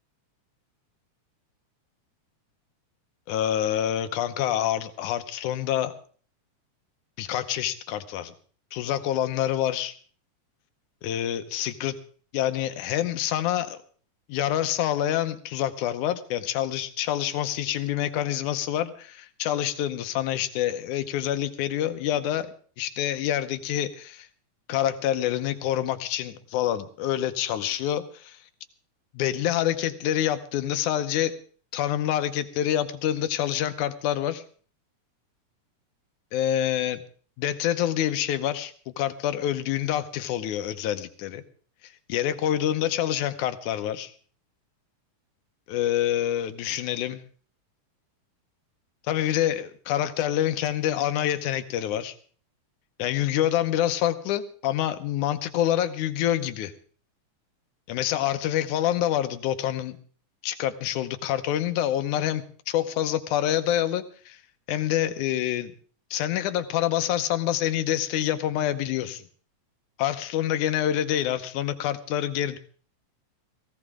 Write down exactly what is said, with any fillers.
Ee, kanka Har- Hearthstone'da birkaç çeşit kart var. Tuzak olanları var. Ee, Secret, yani hem sana yarar sağlayan tuzaklar var. Yani çalış, çalışması için bir mekanizması var. Çalıştığında sana işte ek özellik veriyor ya da işte yerdeki karakterlerini korumak için falan öyle çalışıyor. Belli hareketleri yaptığında, sadece tanımlı hareketleri yaptığında çalışan kartlar var. Ee, Death Rattle diye bir şey var. Bu kartlar öldüğünde aktif oluyor özellikleri. Yere koyduğunda çalışan kartlar var. Ee, düşünelim. Tabii bir de karakterlerin kendi ana yetenekleri var. Yani Yu-Gi-Oh'dan biraz farklı ama mantık olarak Yu-Gi-Oh gibi. Ya mesela Artifact falan da vardı Dota'nın çıkartmış olduğu kart oyunu da, onlar hem çok fazla paraya dayalı hem de e, sen ne kadar para basarsan bas en iyi desteği yapamayabiliyorsun. Hearthstone'da gene öyle değil. Hearthstone'da kartları geri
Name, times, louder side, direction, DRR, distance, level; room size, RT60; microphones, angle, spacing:
voice 1, 3.3-5.9 7.2-8.3 8.7-9.9 11.0-12.0 12.3-13.8 14.3-22.5 22.8-24.3 24.7-28.4 29.1-31.4 31.7-34.4 36.3-37.0 37.4-41.4 41.8-44.1 45.7-47.2 49.1-52.2 53.0-56.7 57.9-60.0 60.4-64.4 64.7-65.7 66.1-69.2 70.0-72.6, left 11 dB, 80° left, 10 dB, 2.3 m, -27 dB
17.5 x 16.0 x 3.6 m, 0.42 s
omnidirectional pair, 3.5 m